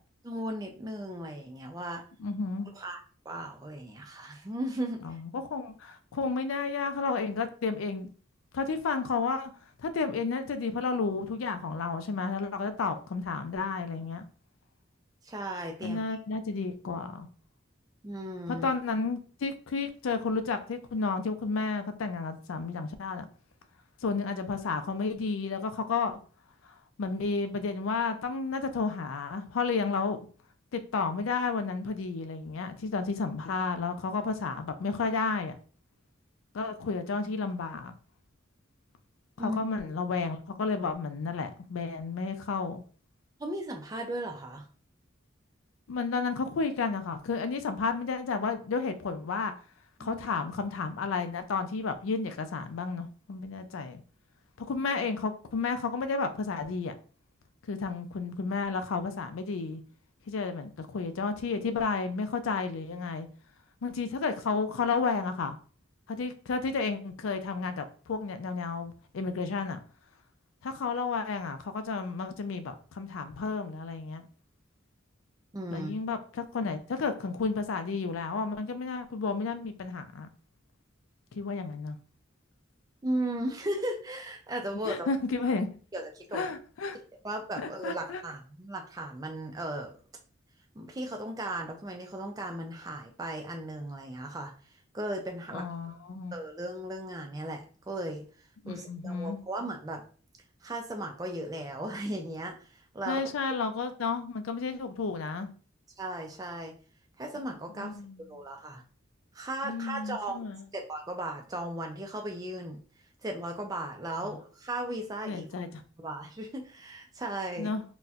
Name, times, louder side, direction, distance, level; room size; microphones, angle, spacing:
voice 1, 0.2-2.0 2.7-3.0 3.3-5.2 15.2-16.0 18.0-18.7 39.4-39.6 43.4-44.7 50.0-50.2 75.5-75.9 83.0-85.1 85.9-86.5 87.2-89.9 90.8-94.5 94.9-95.7 96.3-98.2 98.7-100.1 100.6-103.2 106.0-106.7 107.2-107.9 108.3-108.8 109.3-110.4 110.7-112.8 113.2-115.5 116.0-117.7, right 1 dB, 20° right, 0.4 m, -36 dB
voice 2, 2.2-2.7 5.0-8.1 8.5-9.5 9.8-14.2 15.8-17.3 18.5-23.3 24.0-26.2 27.0-30.2 30.7-35.6 36.5-37.9 39.4-42.8 45.9-49.5 50.0-54.0 54.6-56.9 57.7-59.8 60.3-63.3 63.8-65.6 66.1-69.8 70.6-74.3 75.7-80.3 81.3-82.0 84.8-85.8 86.3-87.0 87.6-88.2 95.5-96.3 98.6-99.4 103.1-105.5 107.8-108.3 109.6-110.6 114.3-114.4 115.3-115.7 117.6-117.8, left 4 dB, 90° left, 0.4 m, -32 dB
4.0 x 2.1 x 2.4 m
head